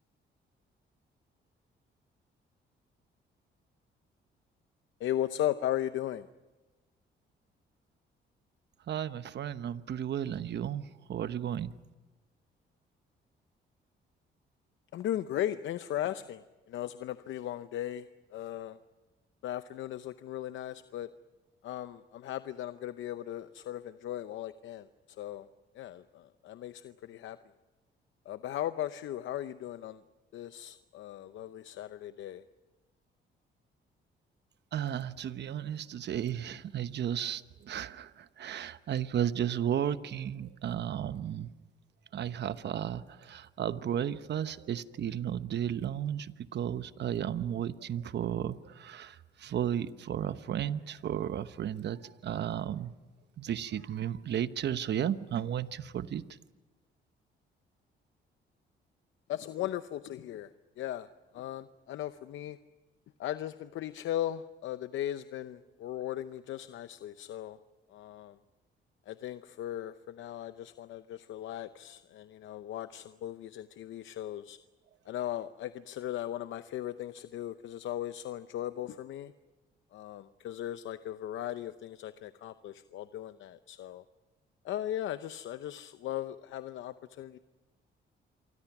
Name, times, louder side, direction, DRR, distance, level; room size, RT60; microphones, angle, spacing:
voice 1, 5.0-6.3 14.9-18.8 19.4-21.1 21.6-25.5 25.7-27.4 28.3-30.0 30.3-32.4 59.3-60.5 60.8-61.1 61.3-62.6 63.2-67.6 67.9-68.4 69.1-74.6 75.1-79.3 79.9-84.0 84.6-87.4, left 12 dB, 75° left, 12 dB, 0.7 m, -37 dB
voice 2, 8.9-11.7 34.7-41.5 42.1-52.9 53.4-56.2, right 10 dB, 60° right, 13 dB, 1.0 m, -34 dB
28.0 x 24.5 x 6.0 m, 1.2 s
cardioid pair, 90°, 20 cm